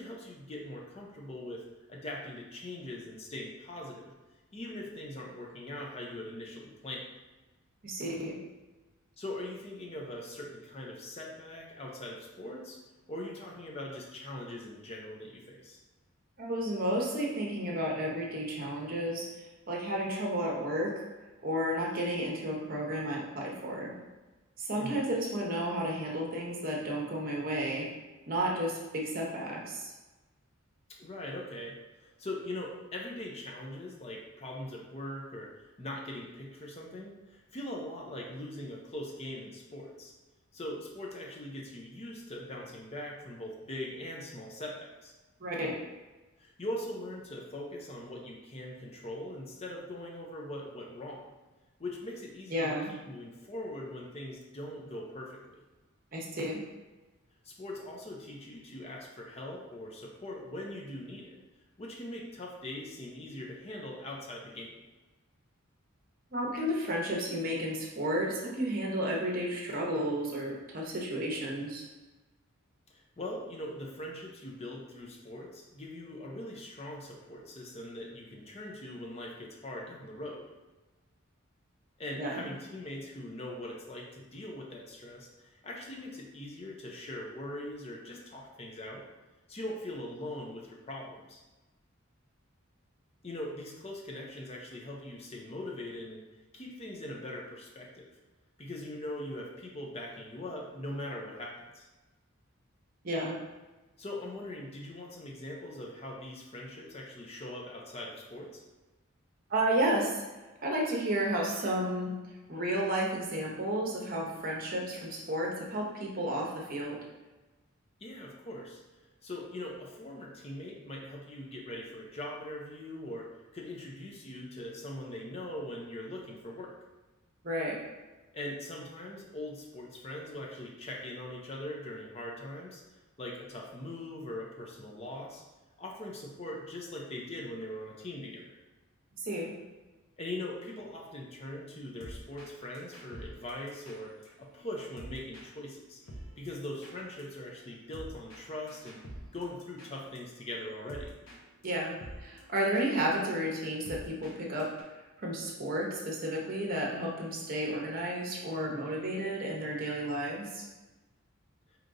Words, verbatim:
It helps you get more comfortable with adapting to changes and staying positive, even if things aren't working out how you had initially planned. I see. So are you thinking of a certain kind of setback outside of sports, or are you talking about just challenges in general that you face? I was mostly thinking about everyday challenges, like having trouble at work or not getting into a program I applied for. Sometimes I just want to know how to handle things that don't go my way, not just big setbacks. Right, okay. So, you know, everyday challenges like problems at work or not getting picked for something feel a lot like losing a close game in sports. So, sports actually gets you used to bouncing back from both big and small setbacks. Right. You also learn to focus on what you can control instead of going over what went wrong, which makes it easier to Yeah, keep moving forward when things don't go perfectly. I see. Sports also teach you to ask for help or support when you do need it, which can make tough days seem easier to handle outside the game. How can the friendships you make in sports help you handle everyday struggles or tough situations? Well, you know, the friendships you build through sports give you a really strong support system that you can turn to when life gets hard down the road. And Yeah. having teammates who know what it's like to deal with that stress actually makes it easier to share worries or just talk things out so you don't feel alone with your problems. You know, these close connections actually help you stay motivated and keep things in a better perspective because you know you have people backing you up no matter what happens. Yeah. So I'm wondering, did you want some examples of how these friendships actually show up outside of sports? Uh, yes. I'd like to hear how some real life examples of how friendships from sports have helped people off the field. Yeah, of course. So, you know, a former teammate might help you get ready for a job interview or could introduce you to someone they know when you're looking for work. Right. And sometimes old sports friends will actually check in on each other during hard times, like a tough move or a personal loss, offering support just like they did when they were on a team together. See. And you know, people often turn to their sports friends for advice or a push when making choices because those friendships are actually built on trust and going through tough things together already. Yeah. Are there any habits or routines that people pick up from sports specifically that help them stay organized or motivated in their daily lives?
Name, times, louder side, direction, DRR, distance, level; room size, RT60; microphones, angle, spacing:
voice 1, 0.0-1.6 1.9-4.1 4.5-7.1 9.2-12.8 13.1-15.8 24.7-25.1 31.0-40.1 40.5-45.1 46.4-51.3 51.8-55.6 57.4-61.4 61.8-64.8 72.9-80.4 82.0-89.0 89.5-91.4 93.2-96.2 96.5-98.1 98.6-101.9 104.0-108.6 118.0-118.8 119.2-123.3 123.5-126.7 128.3-132.8 133.2-135.4 135.8-138.4 140.2-144.1 144.4-146.0 146.4-149.0 149.3-151.1, left 1 dB, 30° left, -1 dB, 0.6 m, -41 dB
voice 2, 7.8-8.3 16.4-19.3 19.7-20.9 21.4-23.9 24.6-27.9 28.3-29.8 45.4-45.8 52.5-52.9 56.1-56.6 66.3-71.9 82.2-82.5 103.0-103.4 109.5-110.1 110.6-112.1 112.5-117.0 127.4-127.8 139.2-139.5 151.6-154.7 155.2-160.6, right 1 dB, 45° right, -2 dB, 0.8 m, -32 dB
sound 1, 142.0-142.5 142.7-145.4 145.7-145.8 146.0-150.2 150.5-151.4 151.6-151.7 152.0-154.3 154.6-154.8, equal, 75° left, 0.8 m, -48 dB
5.0 x 2.9 x 2.6 m, 1.2 s
head